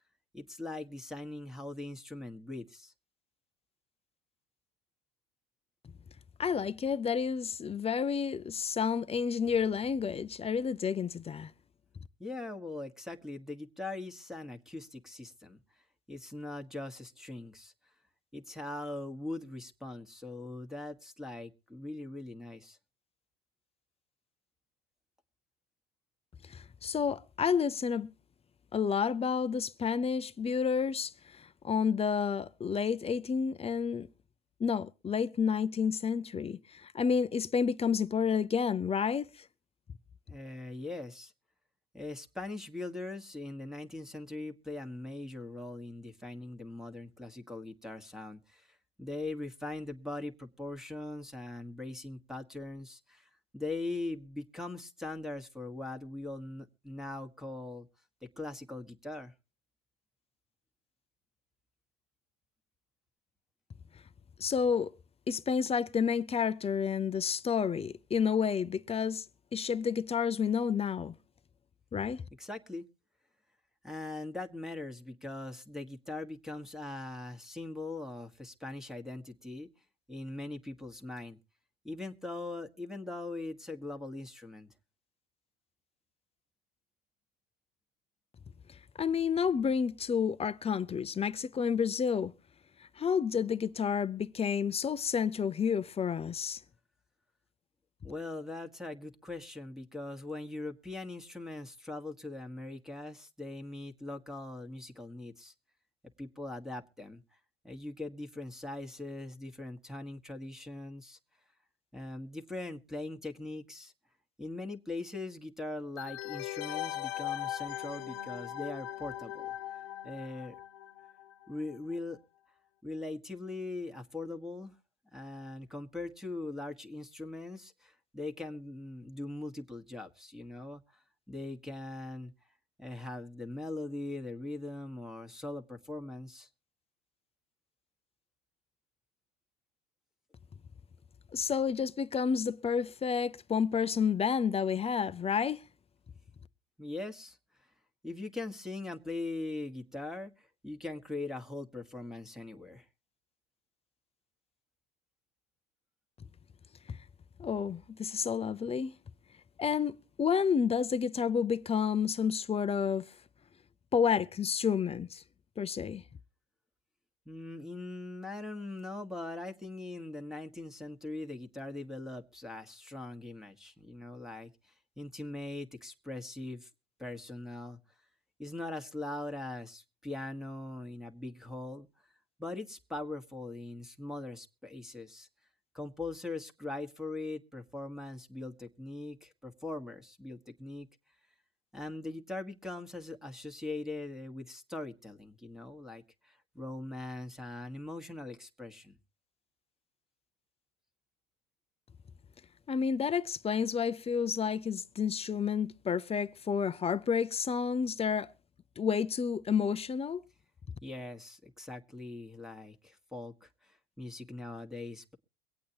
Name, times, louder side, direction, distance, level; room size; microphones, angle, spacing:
voice 1, 0.3-2.9 12.2-17.7 18.3-22.8 40.3-41.3 41.9-57.9 58.2-59.3 72.4-72.9 73.8-79.7 80.1-81.4 81.8-84.7 98.0-105.5 106.2-111.2 111.9-113.9 114.4-119.5 120.0-120.6 121.5-122.2 122.8-124.8 125.1-130.8 131.3-132.3 132.8-136.5 146.8-147.4 148.0-152.8 167.3-176.7 177.0-177.8 178.4-181.9 182.4-185.3 185.7-190.9 191.7-199.0 210.8-215.2, left 2 dB, ahead, 1.3 m, -41 dB
voice 2, 6.4-11.5 26.4-28.1 28.7-34.1 34.6-39.4 64.4-64.9 65.3-69.2 69.5-71.2 71.9-72.2 88.7-92.3 92.8-96.6 141.3-145.6 156.9-157.0 157.4-158.9 159.6-163.0 163.9-165.2 165.6-166.0 202.7-208.3 208.8-210.2, left 6 dB, 20° left, 0.5 m, -30 dB
sound 1, 116.0-121.4 121.7-121.8, left 12 dB, 55° left, 1.0 m, -39 dB
23.5 x 8.6 x 2.8 m
hypercardioid pair, 95°, 31 cm